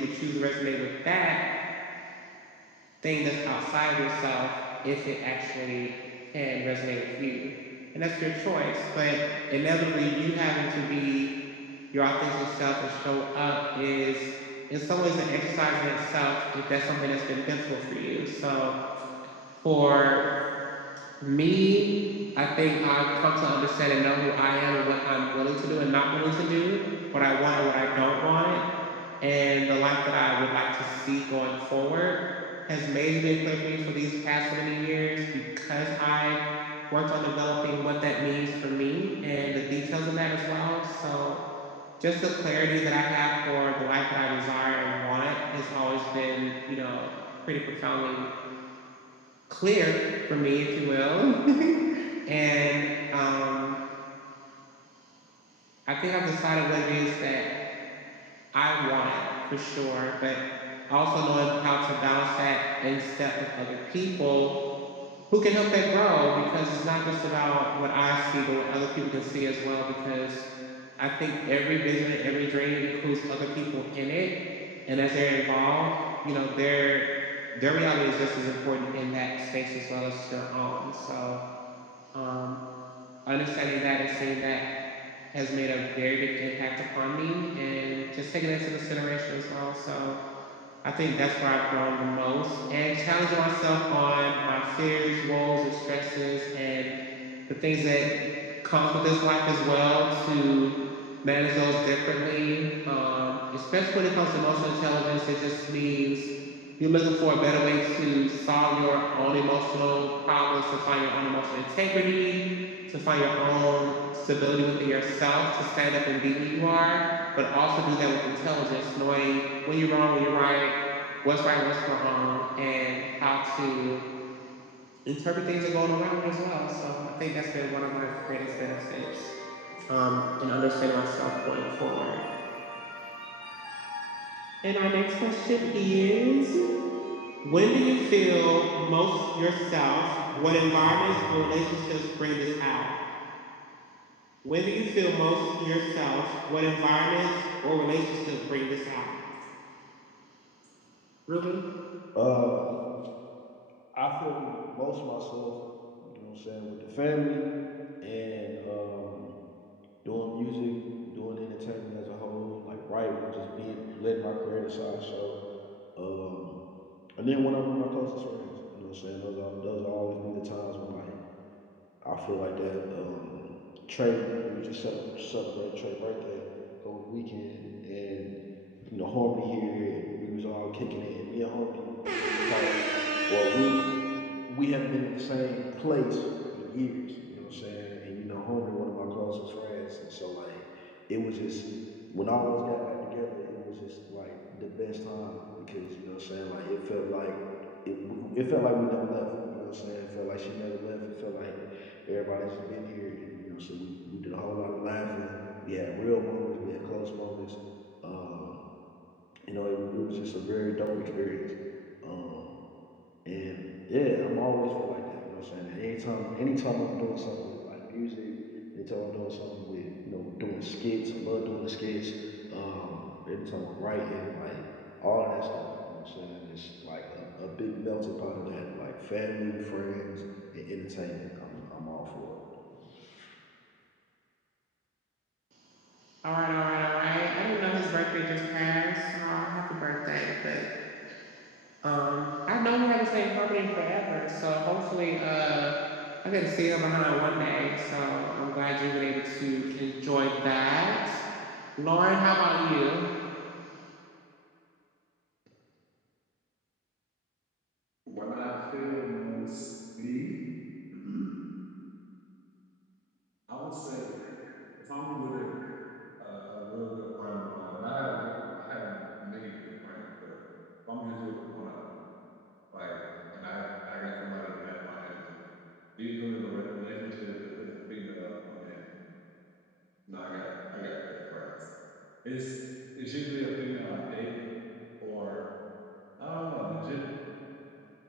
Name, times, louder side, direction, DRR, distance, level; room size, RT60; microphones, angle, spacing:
voice 1, 0.0-1.4 3.0-4.5 4.8-5.9 6.3-7.5 7.9-9.2 9.5-11.3 11.9-14.3 14.7-18.8 19.5-20.3 21.2-21.9 22.3-26.8 27.1-28.7 29.2-32.2 32.7-35.4 35.7-36.4 36.9-41.4 42.0-47.1 47.5-48.3 49.5-53.8 55.9-57.5 58.5-60.4 60.9-64.5 65.3-70.4 71.0-74.3 74.9-76.0 76.2-77.1 77.5-81.4 82.1-82.6 83.3-84.7 85.3-90.2 90.8-97.0 97.6-100.8 101.2-106.3 106.8-112.6 112.9-120.8 121.2-124.0 125.1-129.3 129.9-132.2 134.6-136.7 137.4-143.0 144.4-149.2 151.3-151.6 182.1-183.9 236.2-240.7 241.8-245.7 246.2-251.2 251.5-253.1, right 2 dB, 45° right, 0 dB, 0.4 m, -27 dB
sound 1, 127.5-141.4, equal, 15° left, 1.3 m, -41 dB
voice 2, 152.1-152.7 153.9-155.5 156.0-157.4 158.0-159.4 160.0-160.8 161.0-165.3 166.0-166.5 167.2-171.1 172.0-173.5 173.9-176.4 176.8-178.3 178.8-182.7 183.3-183.8 184.5-191.6 192.1-197.4 197.9-199.3 199.5-205.3 205.7-207.6 208.0-208.6 209.5-211.4 212.0-212.6 213.3-218.3 218.7-224.6 225.0-230.2 230.5-232.4 232.8-233.4, left 1 dB, 40° left, 2 dB, 0.6 m, -33 dB
voice 3, 258.1-260.4 260.9-261.4 263.5-264.3 264.8-265.7 266.2-270.4 270.9-271.8 272.7-273.0 273.3-275.4 276.0-278.9 280.1-281.5 282.2-282.5 282.9-284.4 285.0-285.4 286.2-287.0, right 1 dB, 60° right, -8 dB, 0.9 m, -37 dB
6.9 x 5.5 x 4.7 m, 2.8 s
head